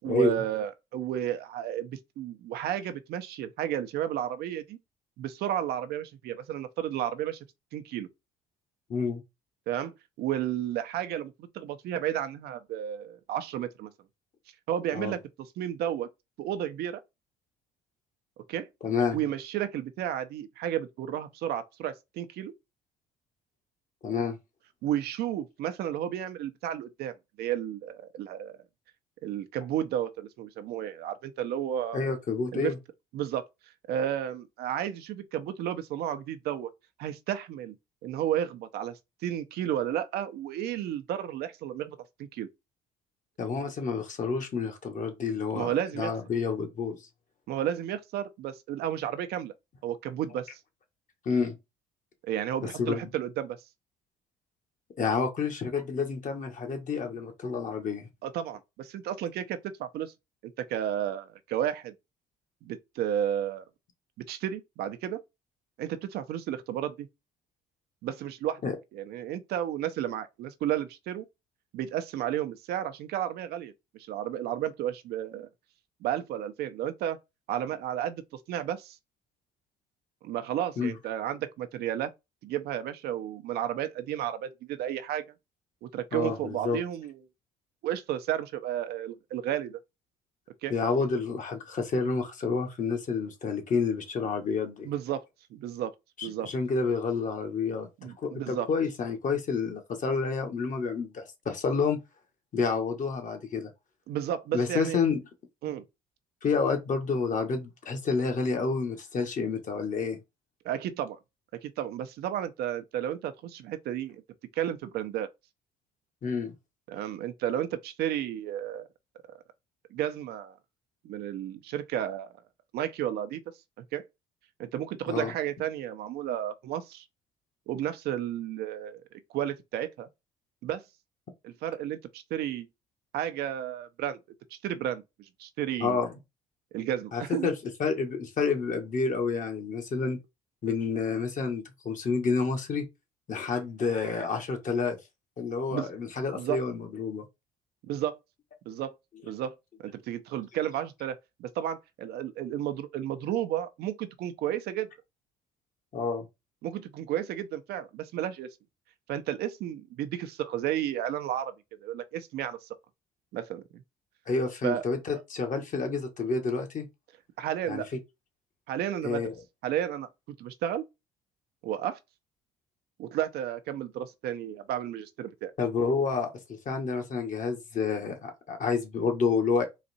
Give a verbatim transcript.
و أيوه. وع بت وحاجة بتمشّي الحاجة اللي شبه بالعربية دي بالسرعة اللي العربية ماشية فيها، مثلًا نفترض إن العربية ماشية بستين كيلو. إمم. تمام، والحاجة اللي المفروض تخبط فيها بعيدة عنها بعشرة متر مثلًا، هو بيعمل آه. لك التصميم دوّة في أوضة كبيرة أوكي، تمام. ويمشّي لك البتاعة دي بحاجة بتجرّها بسرعة بسرعة ستين كيلو. تمام. ويشوف مثلًا اللي هو بيعمل البتاعة اللي قدّام اللي هي ال ال الكبوت دوّة اللي اسمه بيسموه إيه، عارف أنت اللي هو أيوه الكبوت أيوه. الليفت بالضبط، آمم، عايز يشوف الكبوت اللي هو بيصنّعه جديد دوّة هيستحمل إن هو يخبط على ستين كيلو والّا لأ، وإيه الضرر اللي هيحصل لمّا يخبط على ستين كيلو. طب هو مثلًا ما بيخسروش من الاختبارات دي، اللي ما هو هو لازم ده يخسر. عربية وبتبوظ؟ ما هو لازم يخسر بس لأ مش عربية كاملة، هو الكبوت بس. إمم. يعني هو بس بيحط له ب الحتة اللي قدّام بس. يعني هو كل الشركات دي لازم تعمل الحاجات دي قبل ما تطلّع العربية؟ آه طبعًا، بس أنت أصلًا كده، كده بتدفع فلوسها، أنت ك كواحد بت بتشتري بعد كده، أنت بتدفع فلوس الاختبارات دي، بس مش لوحدك، أ يعني أنت والناس اللي معاك، الناس كلّها اللي بيشتروا بيتقسّم عليهم السعر، عشان كده العربية غالية، مش العربية العربية ما بتبقاش ب بألف ولا ألفين لو أنت على م على قد التصنيع بس ما خلاص إمم. أنت عندك ماتريالات تجيبها يا باشا ومن عربيات قديمة، عربيات جديدة، أي حاجة، وتركّبهم آه فوق بالضبط. بعضيهم وقشطة، السعر مش هيبقى ال الغالي ده، أوكي. يعوّض الح الخساير اللي هم خسروها في الناس المستهلكين اللي بيشتروا العربيات دي. بالضبط، بالضبط، عش بالضبط. عشان كده بيغلّوا العربيات. طب ب كو طب بالضبط. كويس يعني كويس الخسارة اللي هي اللي هم بيعم بتحص بتحصل لهم بيعوّضوها بعد كده. بالضبط، بس بس يعني مثلًا إمم. في أوقات برضه العربيات بتحس إن هي غالية أوي وما تستاهلش قيمتها والّا إيه؟ أكيد طبعًا، أكيد طبعًا، بس طبعًا أنت أنت لو أنت هتخش في الحتة دي، أنت بتتكلم في براندات. إمم. تمام، أنت لو أنت بتشتري آآ جزمة من الشركة Nike والّا Adidas أوكي، أنت ممكن تاخد لك آه. حاجة تانية معمولة في مصر وبنفس ال الquality بتاعتها، بس الفرق اللي أنت بتشتري حاجة brand أنت بتشتري brand مش بتشتري آه. الجزمة. على فكرة الف الفرق ب الفرق بيبقى كبير أوي يعني، مثلًا من مثلًا خمسمية جنيه مصري لحد عشرة آلاف اللي هو بالض من الحاجة الأصلية بالضبط. والمضروبة. بالضبط، بالضبط، بالضبط، أنت بتيجي تدخل بتتكلم في عشرة آلاف بس طبعًا ال ال ال المضر المضروبة ممكن تكون كويسة جدًا. آه. ممكن تكون كويسة جدًا فعلًا، بس ما لهاش اسم، فأنت الاسم بيدّيك الثقة، زي إعلان العربي كده، يقول لك اسم يعني الثقة مثلًا يعني. أيوه ف فهمت. طب أنت شغال في الأجهزة الطبية دلوقتي؟ حاليًا يعني لأ، في حاليًا أنا آآ بادرس، حاليًا أنا كنت باشتغل ووقّفت وطلعت أكمّل دراسة تاني، باعمل الماجستير بتاعي. طب هو أصل في عندنا مثلًا جهاز ع عايز برضه اللي هو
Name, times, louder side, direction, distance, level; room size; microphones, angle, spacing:
voice 1, 0.0-4.8 5.2-7.4 7.7-8.1 9.7-13.9 14.7-15.2 15.6-16.1 16.4-17.0 18.5-18.7 19.1-22.5 24.8-28.6 29.2-32.1 32.5-32.7 33.1-33.5 33.9-36.7 37.0-37.8 38.0-42.0 42.3-42.5 45.5-46.1 47.5-49.5 49.8-50.6 52.2-53.6 58.2-60.1 60.4-61.9 62.6-63.6 64.3-65.2 65.8-67.1 68.0-68.6 68.9-71.2 71.7-75.5 76.0-77.2 77.5-79.0 80.2-82.1 82.4-85.2 85.8-87.2 87.8-89.8 90.6-90.7 94.8-95.2 95.5-95.9 96.2-96.5 98.0-98.7 104.1-105.0 105.6-105.9 110.6-111.2 111.6-114.2 114.5-115.3 116.9-118.9 119.9-120.5 121.0-122.3 122.7-123.4 123.9-124.0 124.6-127.1 127.7-129.0 129.3-130.1 130.6-130.8 131.4-132.7 133.1-134.2 134.5-136.0 136.7-137.5 145.7-145.9 146.3-146.6 147.8-148.2 148.7-148.9 149.2-149.6 149.8-154.9 156.6-158.5 159.1-161.5 161.8-162.7 163.3-163.8 164.6-164.9 165.1-165.2 167.4-167.9 168.7-169.2 169.6-170.1 170.4-170.8 171.6-172.0 173.0-175.5, right 11 dB, 70° right, 0.7 m, -32 dB
voice 2, 8.9-9.2 14.9-15.2 18.8-19.2 24.0-24.4 31.9-32.8 43.4-47.0 51.2-51.6 52.8-53.0 55.0-58.1 68.6-68.7 80.8-80.9 86.1-86.8 90.7-94.9 96.2-102.0 102.5-103.7 104.5-105.2 105.7-105.8 106.4-110.2 116.2-116.5 125.1-125.3 135.8-136.1 137.1-137.5 137.8-140.2 140.6-142.8 143.3-145.0 145.4-147.2 155.9-156.3 164.3-166.9 167.7-167.8 169.0-169.3 175.6-179.6, left 5 dB, 50° left, 1.4 m, -29 dB
4.1 x 2.5 x 4.1 m
hypercardioid pair, 60°, 17 cm